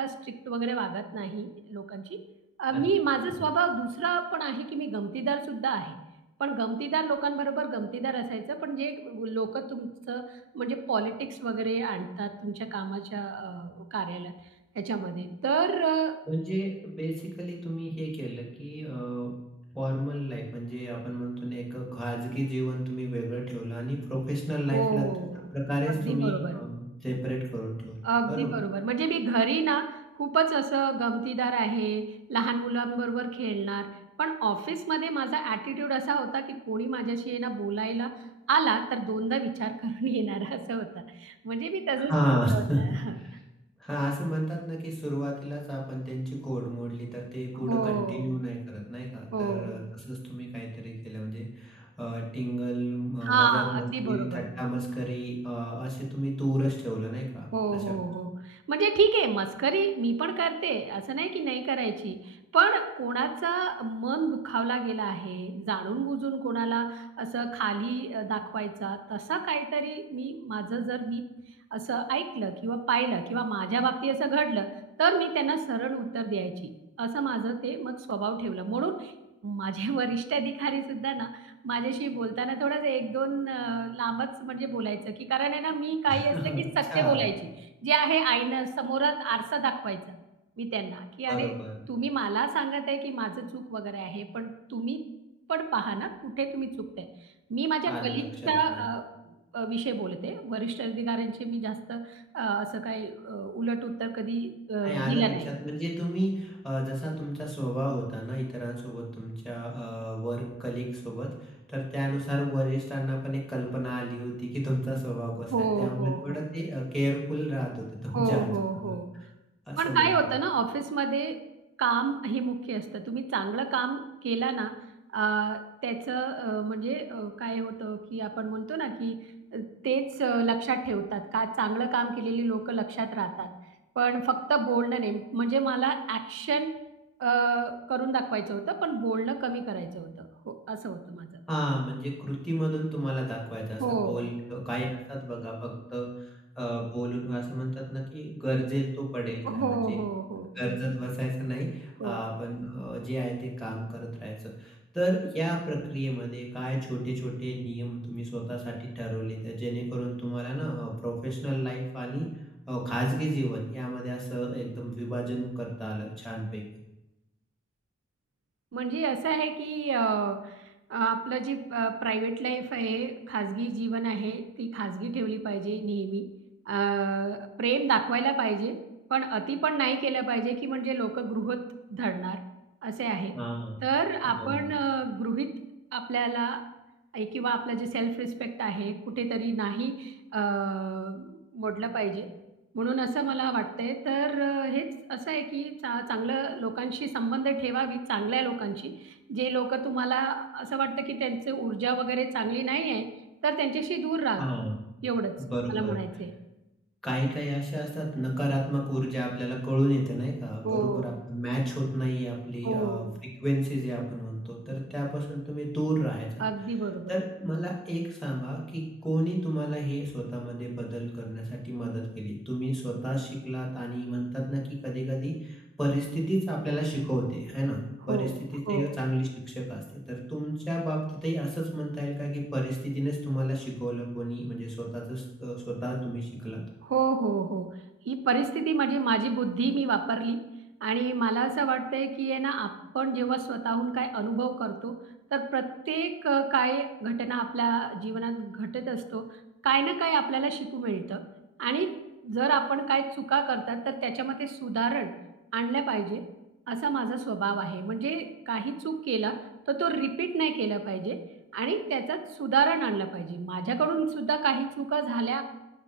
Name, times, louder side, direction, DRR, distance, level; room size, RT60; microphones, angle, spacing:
voice 1, 0.0-2.2 2.6-5.9 6.4-10.3 10.5-14.3 14.8-16.2 24.7-25.4 25.9-26.6 28.0-38.1 38.5-42.1 42.5-43.2 47.5-48.3 49.3-49.7 53.2-54.5 57.5-71.2 71.7-74.7 75.0-79.1 79.4-87.3 87.8-90.0 90.6-91.5 91.9-95.0 95.5-97.1 97.5-105.5 115.5-116.4 118.1-119.1 119.8-121.4 121.8-124.8 125.1-129.2 129.5-133.5 134.0-136.7 137.2-141.4 143.8-144.2 149.4-150.5 152.0-152.3 168.7-170.5 170.9-176.3 176.7-178.8 179.1-182.4 182.8-183.4 183.8-185.6 185.9-186.7 187.1-192.3 192.7-203.1 203.4-204.5 205.0-205.4 205.7-206.3 210.6-211.1 212.6-213.1 214.7-214.8 216.4-217.1 228.1-228.4 228.7-228.9 236.8-237.7 238.1-240.5 240.8-245.1 245.3-249.3 249.6-251.2 251.6-255.1 255.5-256.3 256.7-261.2 261.5-265.4, right 5 dB, 75° right, 10 dB, 0.3 m, -29 dB
voice 2, 16.3-19.3 19.7-25.0 25.5-28.5 42.1-43.3 43.8-57.5 57.9-58.0 86.1-86.6 86.9-87.2 91.3-91.7 97.9-98.8 104.8-105.3 105.6-118.5 118.7-119.0 119.7-120.1 141.5-146.3 146.6-150.0 150.6-162.3 162.7-166.6 183.3-183.8 184.4-184.6 204.4-204.7 205.4-206.0 207.0-213.1 213.4-216.4 217.1-227.8 228.1-236.6, right 1 dB, ahead, -3 dB, 0.7 m, -32 dB
5.9 x 2.2 x 3.7 m, 0.94 s
head